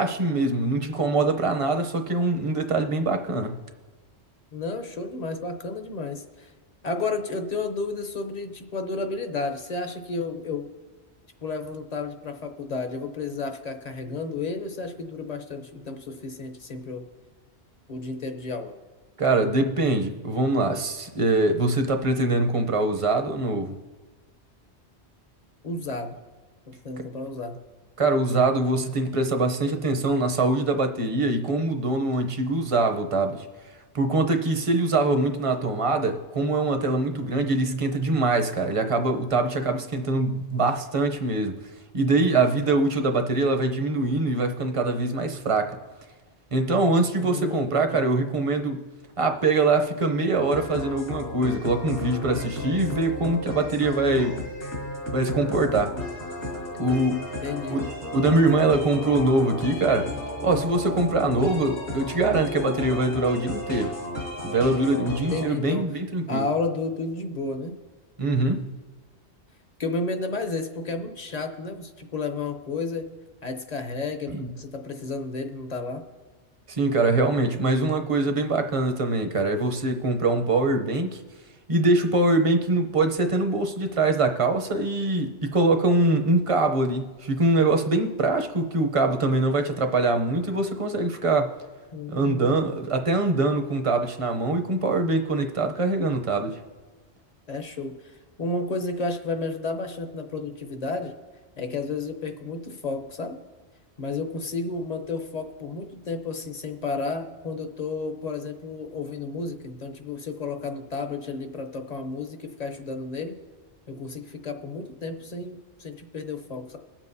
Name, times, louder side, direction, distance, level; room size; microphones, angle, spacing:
voice 1, 0.0-3.6 19.2-23.8 28.0-33.5 33.9-41.6 41.9-45.8 46.5-48.8 49.2-54.4 55.1-56.0 56.8-57.3 57.7-60.1 60.4-64.0 64.4-66.5 68.2-68.7 74.3-74.5 76.7-81.2 81.7-91.6 92.1-96.6, right 2 dB, 35° right, 0.7 m, -23 dB
voice 2, 4.5-6.5 6.8-10.7 11.4-17.1 17.9-18.7 25.6-26.2 26.7-27.6 39.4-39.8 47.2-48.1 57.4-57.9 65.3-65.9 66.3-67.7 69.8-73.1 73.4-76.0 91.9-92.9 97.5-101.1 101.6-103.4 104.0-113.4 113.9-116.8, left 3 dB, 40° left, 0.8 m, -32 dB
sound 1, 50.3-65.5, left 1 dB, 80° left, 2.6 m, -33 dB
21.5 x 7.4 x 2.7 m
omnidirectional pair, 1.1 m